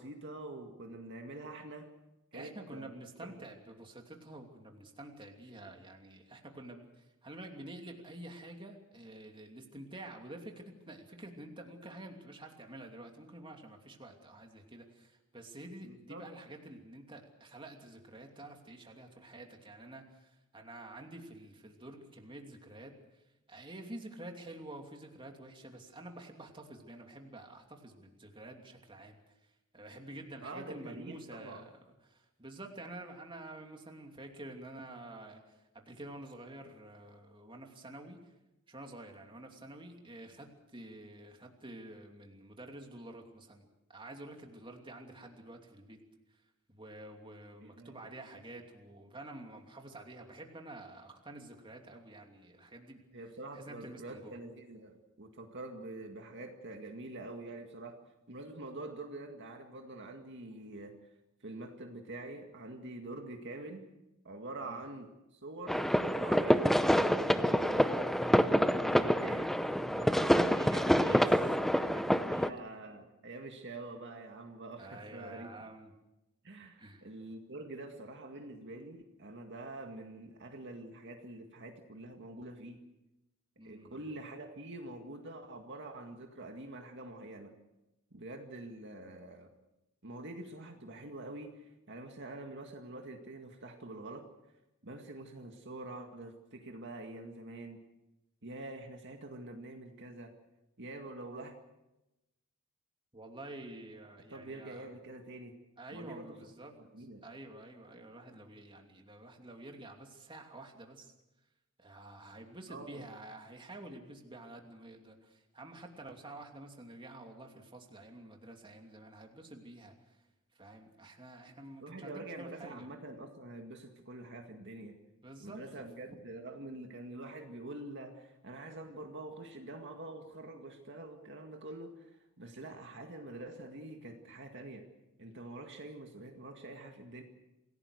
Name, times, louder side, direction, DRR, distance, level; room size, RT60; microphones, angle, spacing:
voice 1, 0.0-1.9 2.3-2.9 3.2-3.4 15.8-16.2 30.4-31.6 47.6-48.1 53.1-58.0 58.3-60.9 61.4-63.8 64.2-66.6 66.9-68.2 68.8-69.5 70.2-71.5 72.2-75.5 76.4-82.8 83.6-87.5 88.1-89.5 90.0-94.3 94.8-97.8 98.4-100.3 100.8-101.5 104.3-105.5 105.9-106.4 106.8-107.2 112.7-113.0 121.8-125.0 125.4-134.8 135.2-137.2, right 2 dB, 55° right, 3 dB, 2.0 m, -46 dB
voice 2, 2.3-29.2 29.7-31.6 32.0-38.3 38.7-46.0 46.7-53.0 53.5-54.4 64.6-64.8 69.8-71.3 71.7-72.5 74.8-75.9 76.8-77.1 83.6-84.1 103.1-104.9 105.8-111.1 111.8-120.2 120.5-122.9 125.2-125.6, right 1 dB, 20° right, 2 dB, 2.8 m, -49 dB
sound 1, 65.7-72.5, equal, ahead, 0.6 m, -27 dB
27.5 x 17.0 x 6.6 m, 0.96 s
head